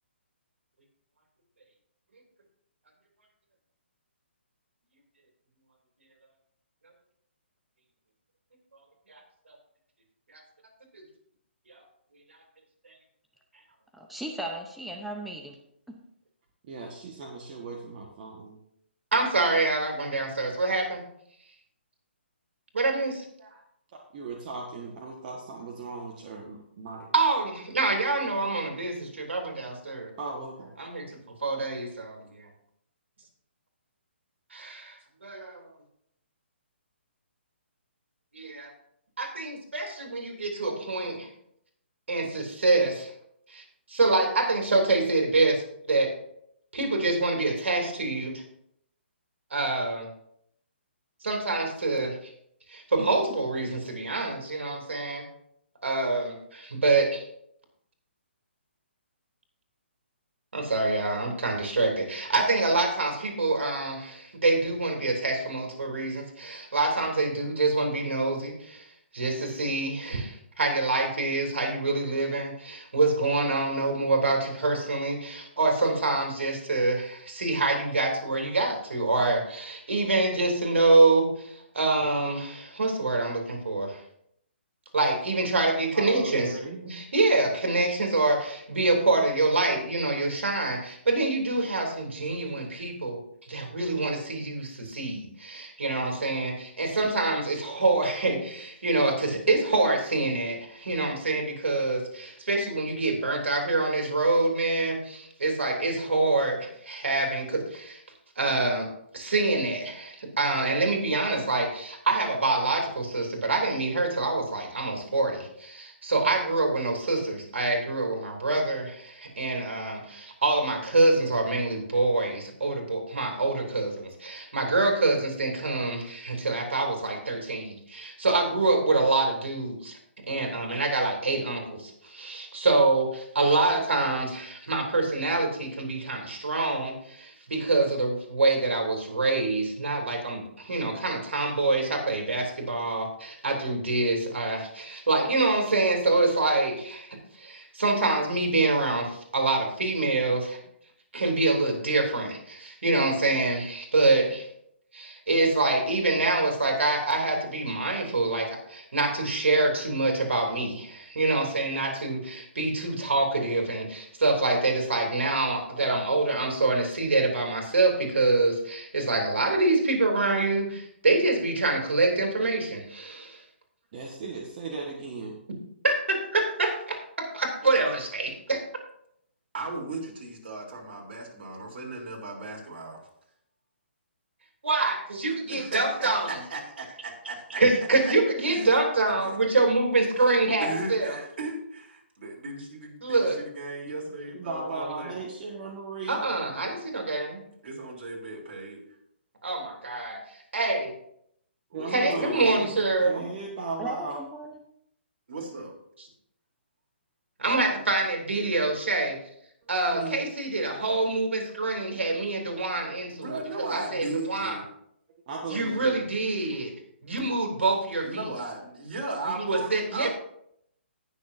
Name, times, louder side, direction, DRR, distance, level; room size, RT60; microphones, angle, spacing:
voice 1, 13.9-15.6 15.9-16.0 203.8-204.6, right 1 dB, ahead, 1 dB, 0.8 m, -36 dB
voice 2, 16.7-18.6 23.4-23.6 24.1-27.1 30.2-30.8 85.9-86.8 173.9-175.3 194.3-196.2 201.7-202.7 203.0-204.2 209.6-210.2 212.6-212.9 215.3-216.0, right 4 dB, 40° right, -1 dB, 1.5 m, -37 dB
voice 3, 19.1-21.0 22.7-23.2 27.1-30.1 30.8-31.1 31.4-32.5 34.5-35.0 35.2-35.6 38.3-38.7 39.2-41.3 42.1-43.1 43.5-43.6 43.9-46.1 46.7-48.4 49.5-50.1 51.2-52.1 52.7-55.2 55.8-57.2 60.5-68.9 69.1-84.0 84.9-86.5 86.8-108.0 108.4-108.9 109.1-130.0 130.3-150.6 151.1-154.5 154.9-173.4 175.8-177.0 177.3-178.6 184.6-186.3 187.6-191.2 193.0-193.4 196.1-197.4 199.4-200.2 200.5-200.8 201.9-203.2 207.4-209.2 209.7-214.6 215.5-216.7 217.0-218.3 219.2-220.1, right 2 dB, 75° right, 2 dB, 3.1 m, -26 dB
voice 4, 179.5-183.1 185.5-187.6 188.0-188.1 188.5-188.7 189.2-189.4 190.3-190.4 190.6-195.2 197.6-198.8 201.7-202.7 205.3-205.7 207.6-207.9 213.1-214.6 218.0-220.1, right 2 dB, 60° right, -1 dB, 3.6 m, -36 dB
19.0 x 6.5 x 2.7 m, 0.71 s
hypercardioid pair, 140°, 7 cm